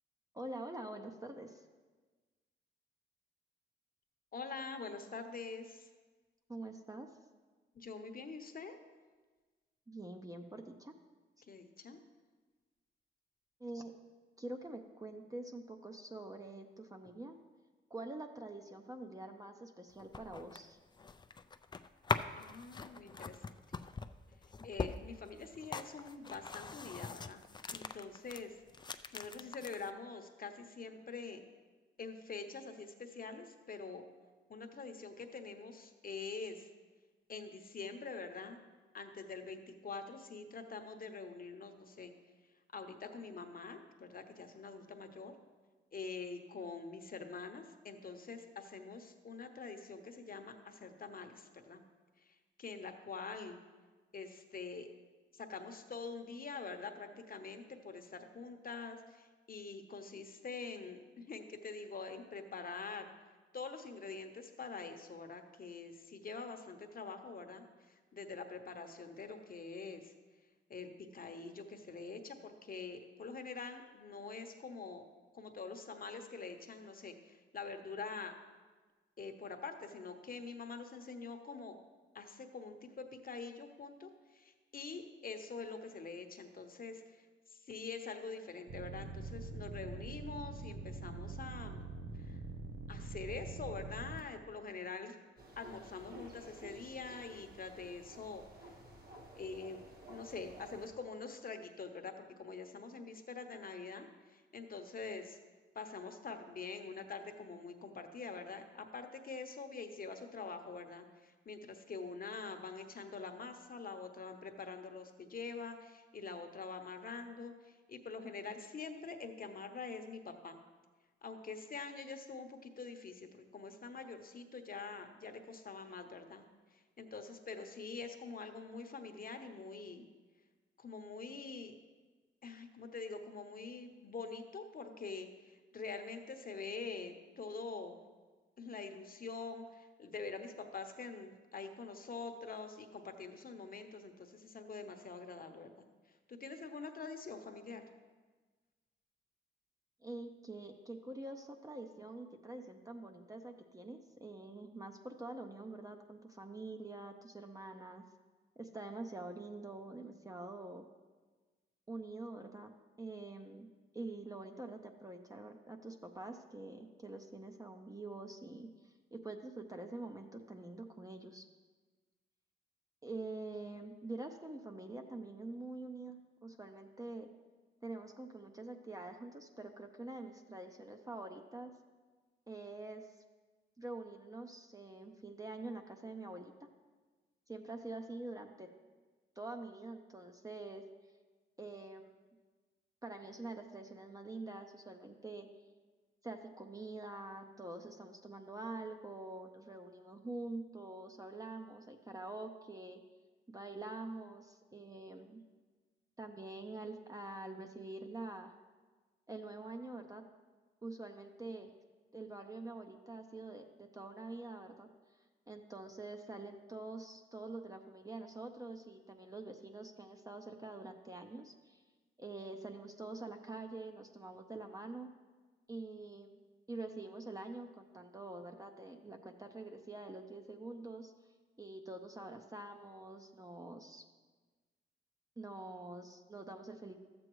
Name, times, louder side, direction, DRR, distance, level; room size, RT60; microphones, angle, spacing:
voice 1, 0.3-1.6 6.5-7.1 9.9-10.9 13.6-13.9 14.4-17.4 17.9-20.8 150.0-158.0 158.6-160.8 161.9-162.7 163.0-163.7 163.9-171.4 173.0-177.3 177.8-181.7 182.5-183.1 183.8-186.7 187.5-188.7 189.4-190.8 191.6-192.2 193.0-195.5 196.2-203.0 203.5-205.4 206.2-208.5 209.3-210.2 210.8-211.7 212.1-214.9 215.5-221.8 222.2-225.1 225.7-226.4 226.7-231.1 231.6-234.0 235.4-237.0, right 2 dB, 15° right, 4 dB, 0.6 m, -46 dB
voice 2, 4.3-5.9 7.7-8.8 11.5-12.0 22.3-23.4 24.6-27.4 27.7-28.6 29.1-31.4 32.0-34.0 34.5-36.7 37.3-38.6 38.9-42.1 42.7-45.3 45.9-51.8 52.6-53.6 54.1-54.9 55.3-63.1 63.5-70.1 70.7-75.0 75.3-78.3 79.2-81.8 82.1-87.2 87.5-91.9 92.1-92.4 92.9-95.2 95.6-98.7 99.4-99.8 100.1-105.4 105.7-120.6 121.2-126.4 127.0-130.0 130.8-131.7 132.4-138.0 138.6-145.7 146.3-147.8, left 4 dB, 45° left, 6 dB, 0.9 m, -45 dB
sound 1, 19.9-28.4 28.7-29.9, left 4 dB, 20° left, 0.3 m, -42 dB
sound 2, 88.7-94.2, right 4 dB, 80° right, 0.6 m, -44 dB
sound 3, 95.4-100.9, right 1 dB, 50° right, 1.7 m, -54 dB
12.5 x 7.8 x 3.1 m, 1.3 s
cardioid pair, 80°, 20 cm